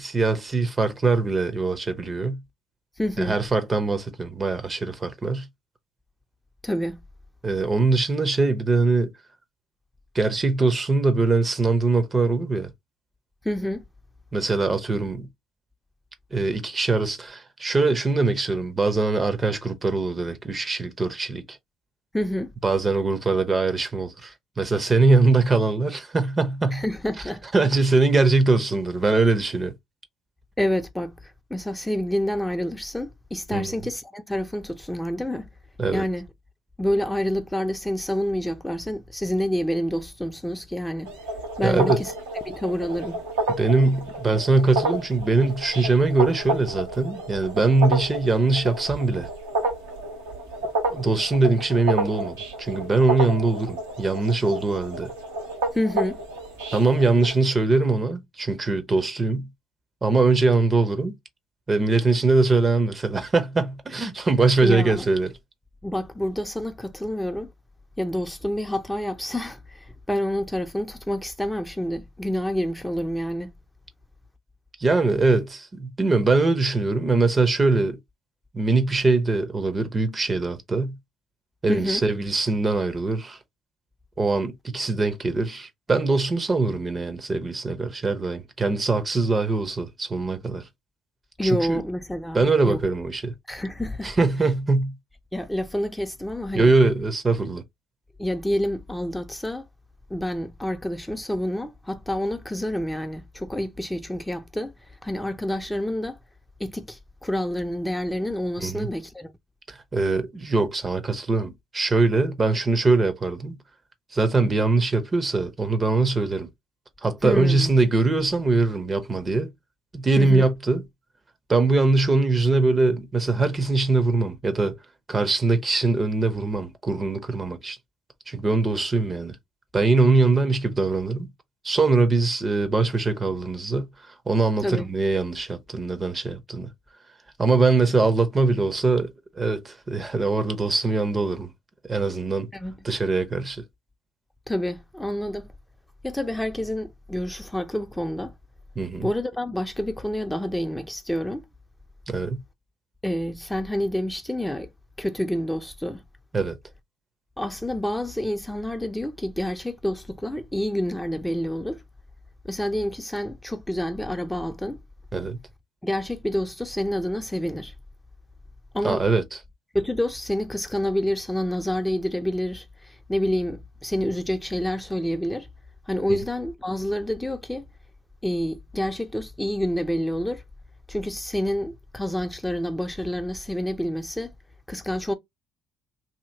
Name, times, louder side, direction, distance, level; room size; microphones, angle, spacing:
voice 1, 0.0-2.4 3.2-5.5 7.4-9.1 10.1-12.7 14.3-15.3 16.3-21.6 22.6-26.8 27.5-29.7 33.5-33.7 35.8-36.1 41.6-42.0 43.6-49.3 50.9-55.1 56.7-59.5 60.0-61.1 61.7-65.3 74.8-78.0 78.5-81.0 81.6-83.4 84.2-90.6 91.4-91.8 92.3-93.3 94.0-94.9 96.5-97.6 108.6-108.9 109.7-113.6 114.1-116.5 117.0-119.5 119.9-120.8 121.5-124.8 125.1-127.8 128.3-129.4 129.7-131.3 131.6-136.7 137.4-141.5 141.8-142.5 142.8-143.6 148.8-149.1 152.1-152.4 156.3-156.6 165.1-165.4 168.8-169.2 176.1-176.2, right 3 dB, 30° right, 0.8 m, -22 dB
voice 2, 3.0-3.4 6.6-7.0 13.4-13.8 22.1-22.5 26.7-27.4 30.6-35.5 35.9-36.3 36.8-41.1 41.6-42.1 42.5-43.2 55.7-56.2 64.6-65.1 65.8-67.5 68.0-73.5 81.7-82.1 91.4-92.8 93.5-94.1 95.3-96.7 98.2-99.6 100.1-106.2 106.6-109.3 117.2-117.7 120.2-120.5 134.6-134.9 142.5-142.8 144.5-145.5 146.0-148.3 149.0-151.4 153.0-154.7 155.0-156.0 157.4-161.8 162.4-164.8 165.8-167.7 168.7-169.0 169.7-175.5 175.9-177.6 178.2-180.4 180.9-184.3 184.7-185.1, left 1 dB, 5° left, 0.6 m, -28 dB
sound 1, 41.0-57.4, right 2 dB, 85° right, 1.1 m, -30 dB
2.8 x 2.8 x 2.7 m
hypercardioid pair, 55°, 0 cm